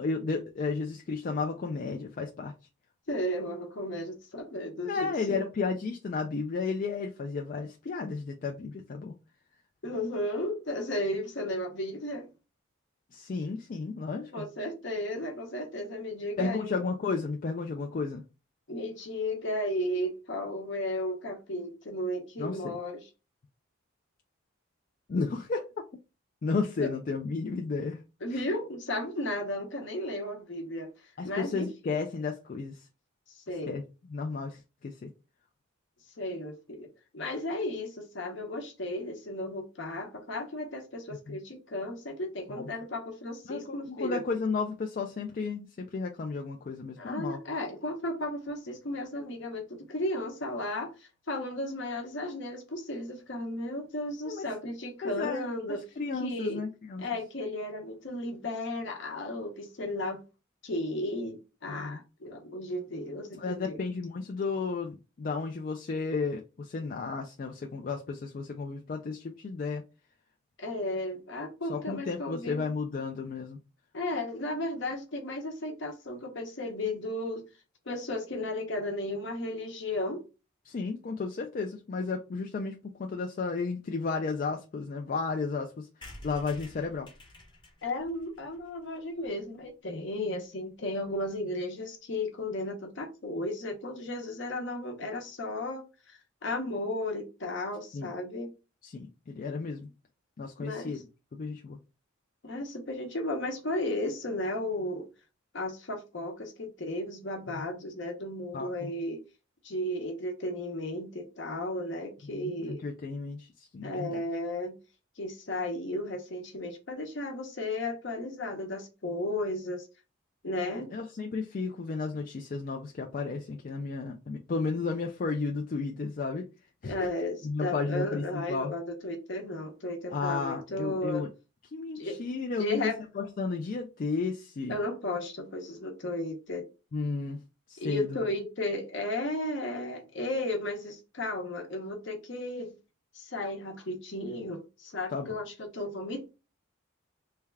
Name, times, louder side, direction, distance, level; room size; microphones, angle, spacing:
voice 1, 0.0-2.5 4.8-9.1 13.1-14.5 16.4-18.2 22.4-22.8 25.1-25.6 26.4-28.0 28.3-28.4 31.2-32.9 33.7-33.8 34.1-35.1 41.3-41.4 42.5-42.7 43.5-47.4 54.2-54.4 55.0-57.0 61.7-62.0 63.3-69.8 71.7-73.6 80.7-85.9 86.2-87.1 97.9-98.1 98.8-99.9 100.4-101.0 101.3-101.8 107.5-107.6 108.5-108.7 112.4-114.2 120.9-126.5 126.8-127.1 127.4-128.7 130.1-131.3 131.7-134.8 136.9-137.4 137.7-138.2 145.1-145.4, left 4 dB, 40° left, 0.3 m, -33 dB
voice 2, 3.1-5.4 9.8-12.3 14.3-16.8 18.7-23.0 26.8-26.9 28.2-31.7 33.3-33.8 36.2-36.9 37.1-44.2 47.0-55.8 56.1-56.6 57.0-60.2 60.6-63.8 70.6-72.7 73.9-77.4 77.9-80.2 87.8-98.5 100.6-100.9 102.4-105.1 105.5-109.2 109.6-112.8 113.8-114.8 115.2-119.9 120.4-120.9 126.8-131.2 132.0-132.2 132.6-133.0 134.7-136.7 137.8-142.7 143.2-146.3, left 1 dB, 60° left, 0.8 m, -34 dB
sound 1, 86.0-89.7 90.1-90.2 90.4-90.5 90.7-90.8 91.0-91.3, left 1 dB, 20° left, 0.8 m, -51 dB
3.3 x 2.3 x 3.3 m
head